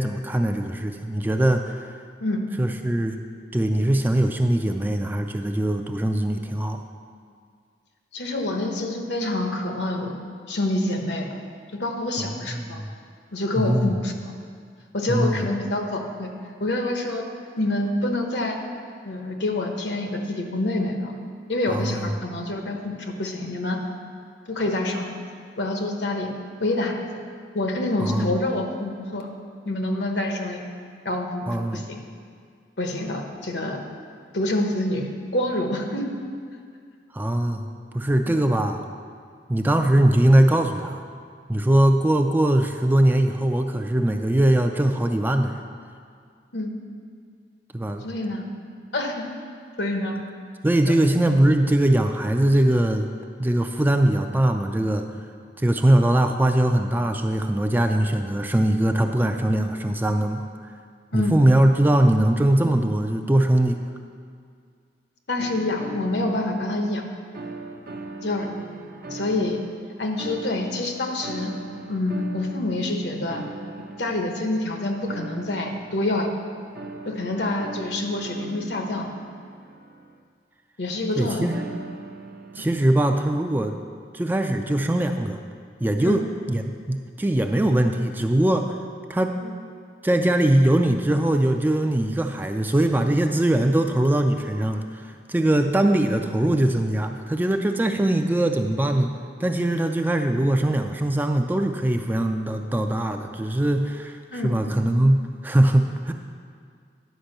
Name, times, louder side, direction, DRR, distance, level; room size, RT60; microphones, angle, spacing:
voice 1, 0.0-1.9 2.6-3.2 3.5-6.8 12.2-12.9 13.6-14.0 15.1-15.4 21.7-22.1 28.0-28.3 31.5-31.8 37.1-37.7 37.9-38.8 39.5-41.0 41.5-45.6 47.7-48.0 50.6-53.1 53.4-55.1 55.6-60.4 61.1-63.8 81.2-81.7 82.6-83.8 84.1-85.4 85.8-88.8 89.1-89.3 90.0-99.1 99.4-106.1, right 1 dB, 10° right, 5 dB, 0.3 m, -21 dB
voice 2, 8.1-10.2 10.5-11.4 11.7-12.8 13.3-14.3 14.9-16.3 16.6-17.2 17.6-18.6 19.0-21.1 21.5-23.8 24.5-25.1 25.6-26.3 26.6-27.0 27.5-29.3 29.6-30.6 31.0-32.0 32.8-33.8 34.3-36.1 38.3-38.4 46.5-46.7 48.0-48.5 48.9-49.3 49.8-50.1 61.1-61.4 65.3-67.1 68.2-68.5 69.1-69.6 70.0-71.5 71.8-73.5 74.0-76.3 77.0-79.1 80.8-81.5 82.5-82.6 86.0-86.2 89.4-89.5 104.3-104.5, left 2 dB, 75° left, 3 dB, 1.1 m, -27 dB
sound 1, 65.4-67.0 67.3-69.8 70.2-80.2 81.5-83.3, right 3 dB, 50° right, 0.6 m, -40 dB
10.0 x 5.2 x 6.6 m, 2.2 s
head